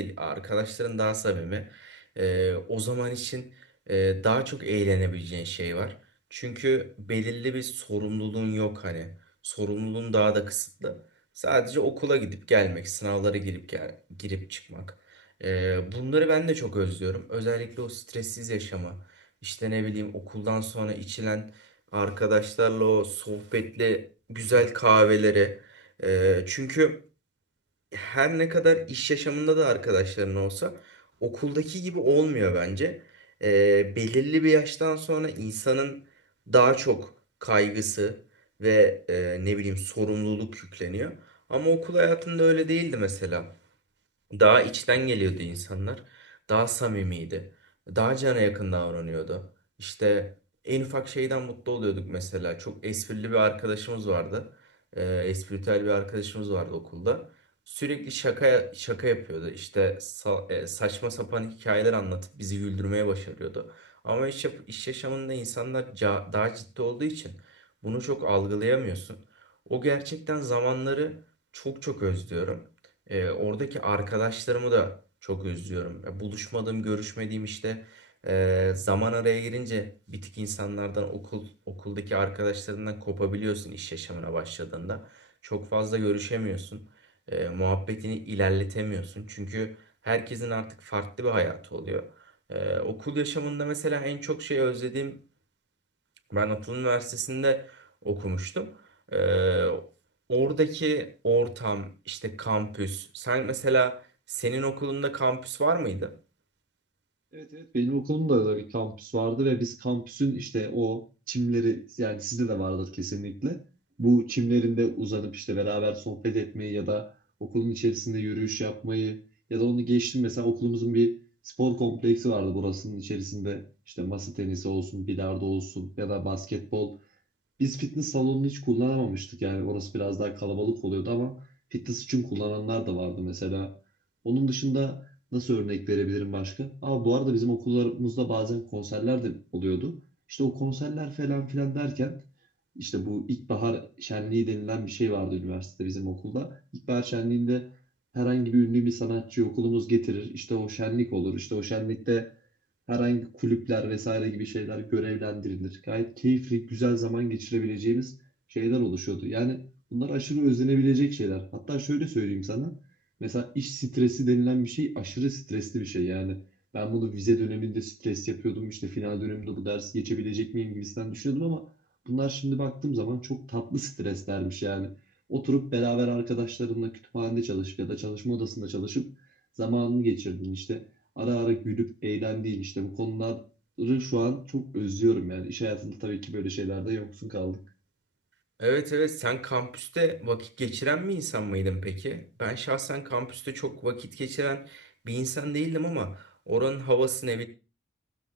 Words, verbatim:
Arkadaşların daha samimi. Ee, o zaman için e, daha çok eğlenebileceğin şey var. Çünkü belirli bir sorumluluğun yok hani. Sorumluluğun daha da kısıtlı. Sadece okula gidip gelmek, sınavlara girip gel girip çıkmak. Ee, bunları ben de çok özlüyorum. Özellikle o stressiz yaşama. İşte ne bileyim okuldan sonra içilen arkadaşlarla o sohbetli güzel kahveleri. Ee, çünkü her ne kadar iş yaşamında da arkadaşların olsa okuldaki gibi olmuyor bence. Ee, belirli bir yaştan sonra insanın daha çok kaygısı ve e, ne bileyim sorumluluk yükleniyor. Ama okul hayatında öyle değildi mesela. Daha içten geliyordu insanlar. Daha samimiydi. Daha cana yakın davranıyordu. İşte en ufak şeyden mutlu oluyorduk mesela. Çok esprili bir arkadaşımız vardı. Ee, espritüel bir arkadaşımız vardı okulda. Sürekli şaka şaka yapıyordu. İşte sa- e, saçma sapan hikayeler anlatıp bizi güldürmeye başarıyordu. Ama iş, yap- iş yaşamında insanlar ca- daha ciddi olduğu için bunu çok algılayamıyorsun. O gerçekten zamanları çok çok özlüyorum. Ee, oradaki arkadaşlarımı da çok özlüyorum. Ya buluşmadığım, görüşmediğim işte e, zaman araya girince bir tık insanlardan okul okuldaki arkadaşlarından kopabiliyorsun iş yaşamına başladığında. Çok fazla görüşemiyorsun. E, muhabbetini ilerletemiyorsun. Çünkü herkesin artık farklı bir hayatı oluyor. E, okul yaşamında mesela en çok şey özlediğim ben Atıl Üniversitesi'nde okumuştum. Ee, Oradaki ortam, işte kampüs. Sen mesela senin okulunda kampüs var mıydı? Evet, evet, benim okulumda da bir kampüs vardı ve biz kampüsün işte o çimleri, yani sizde de vardır kesinlikle. Bu çimlerinde uzanıp işte beraber sohbet etmeyi ya da okulun içerisinde yürüyüş yapmayı ya da onu geçtim, mesela okulumuzun bir spor kompleksi vardı, burasının içerisinde işte masa tenisi olsun, bilardo olsun ya da basketbol. Biz fitness salonunu hiç kullanamamıştık, yani orası biraz daha kalabalık oluyordu ama fitness için kullananlar da vardı mesela. Onun dışında nasıl örnek verebilirim başka? Aa, bu arada bizim okullarımızda bazen konserler de oluyordu. İşte o konserler falan filan derken işte bu ilkbahar şenliği denilen bir şey vardı üniversitede bizim okulda. İlkbahar şenliğinde herhangi bir ünlü bir sanatçıyı okulumuz getirir. İşte o şenlik olur. İşte o şenlikte herhangi kulüpler vesaire gibi şeyler görevlendirilir. Gayet keyifli, güzel zaman geçirebileceğimiz şeyler oluşuyordu. Yani bunlar aşırı özlenebilecek şeyler. Hatta şöyle söyleyeyim sana. Mesela iş stresi denilen bir şey aşırı stresli bir şey. Yani ben bunu vize döneminde stres yapıyordum. İşte final döneminde bu dersi geçebilecek miyim gibisinden düşünüyordum ama bunlar şimdi baktığım zaman çok tatlı streslermiş yani. Oturup beraber arkadaşlarınla kütüphanede çalışıp ya da çalışma odasında çalışıp zamanını geçirdin işte. Ara ara gülüp eğlendiğin, işte bu konuları şu an çok özlüyorum yani. İş hayatında tabii ki böyle şeylerde yoksun kaldık. Evet, evet, sen kampüste vakit geçiren bir insan mıydın peki? Ben şahsen kampüste çok vakit geçiren bir insan değildim ama oranın havası ne bileyim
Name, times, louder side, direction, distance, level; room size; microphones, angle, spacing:
voice 1, 0.0-3.5 3.9-5.9 6.3-9.1 9.4-11.0 11.4-13.9 14.2-14.8 15.4-18.9 19.4-21.5 21.9-24.0 24.3-27.0 27.9-33.0 33.4-36.0 36.5-37.1 37.4-38.2 38.6-41.2 41.5-43.5 44.3-47.4 47.9-49.4 49.8-50.3 50.6-54.5 54.9-57.2 57.7-67.3 67.8-69.2 69.7-71.2 71.5-72.6 73.1-75.0 75.2-85.1 85.4-86.8 87.3-89.8 90.0-92.1 92.5-95.2 96.3-97.7 98.0-98.7 99.1-99.8 100.3-104.0 104.3-106.1 188.6-197.5, right 2 dB, 75° right, 1.2 m, -27 dB
voice 2, 107.3-113.6 114.0-117.1 117.4-119.2 119.5-121.2 121.4-123.6 124.0-126.9 127.6-131.4 131.7-133.7 134.2-135.0 135.3-140.0 140.3-142.2 142.8-147.6 148.1-152.3 152.9-158.1 158.5-159.6 159.9-162.7 163.2-166.4 166.7-171.6 172.1-174.9 175.3-179.1 179.6-180.8 181.2-183.4 183.8-187.6, right 2 dB, 50° right, 1.0 m, -28 dB
17.0 x 6.9 x 3.8 m
head